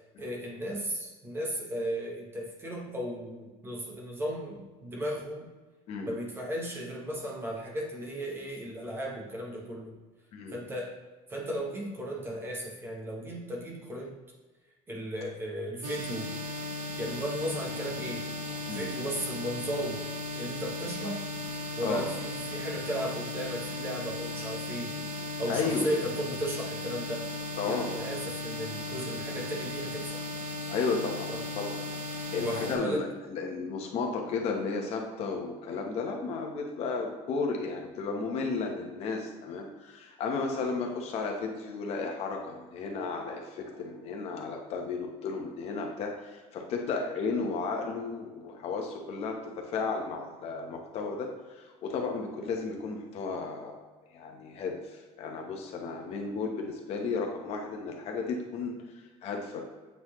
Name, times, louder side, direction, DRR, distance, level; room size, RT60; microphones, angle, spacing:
voice 1, 0.2-5.5 6.0-10.0 10.5-10.9 11.3-14.2 14.9-16.3 17.0-18.3 18.7-20.0 20.3-21.3 21.8-25.0 25.4-27.3 27.6-30.2 31.3-31.4 32.4-33.0, equal, 15° right, -1 dB, 0.9 m, -35 dB
sound 1, 15.8-32.8, left 2 dB, 65° right, 1.3 m, -36 dB
voice 2, 25.2-25.9 27.6-27.9 30.7-31.8 32.3-53.8 54.1-58.8 59.2-59.7, left 4 dB, 45° left, 2 dB, 1.0 m, -34 dB
8.1 x 3.9 x 3.1 m, 1.3 s
cardioid pair, 180°, 15 cm